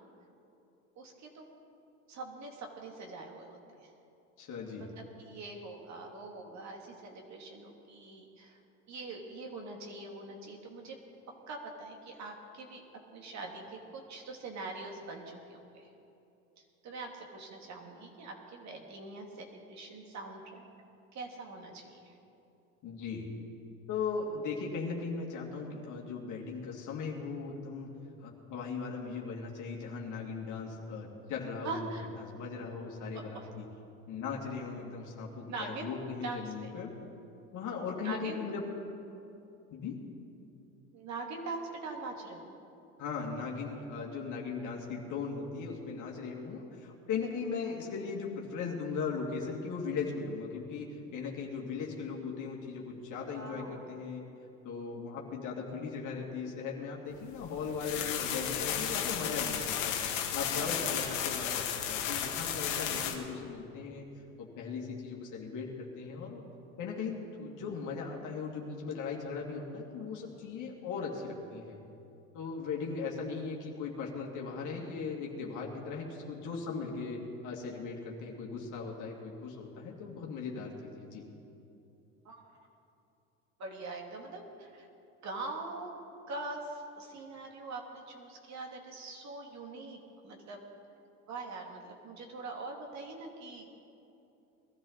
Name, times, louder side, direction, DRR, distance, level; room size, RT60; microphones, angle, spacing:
voice 1, 1.0-1.4 2.1-3.9 5.2-8.6 8.9-11.0 11.5-12.8 13.1-15.9 16.8-20.6 21.1-22.1 31.6-32.1 33.1-33.5 35.5-35.9 36.2-36.7 38.0-38.4 40.9-42.5 53.3-53.8 58.9-59.0 60.5-61.1 61.5-61.6 62.9-63.1 82.2-82.4 83.6-84.9 85.2-85.9 86.3-90.6 91.3-93.9, right 3 dB, 50° right, 1 dB, 2.7 m, -43 dB
voice 2, 4.4-4.9 22.8-23.3 23.9-27.9 28.2-31.9 32.1-33.6 34.1-36.9 37.5-38.6 39.7-40.0 43.0-54.2 54.6-60.0 60.3-64.0 64.4-66.4 66.8-71.8 72.3-81.2, left 5 dB, 55° left, -2 dB, 2.5 m, -38 dB
sound 1, 57.4-63.1, left 9 dB, 85° left, 1.7 m, -34 dB
21.0 x 13.0 x 4.1 m, 2.8 s
supercardioid pair, 90°, 36 cm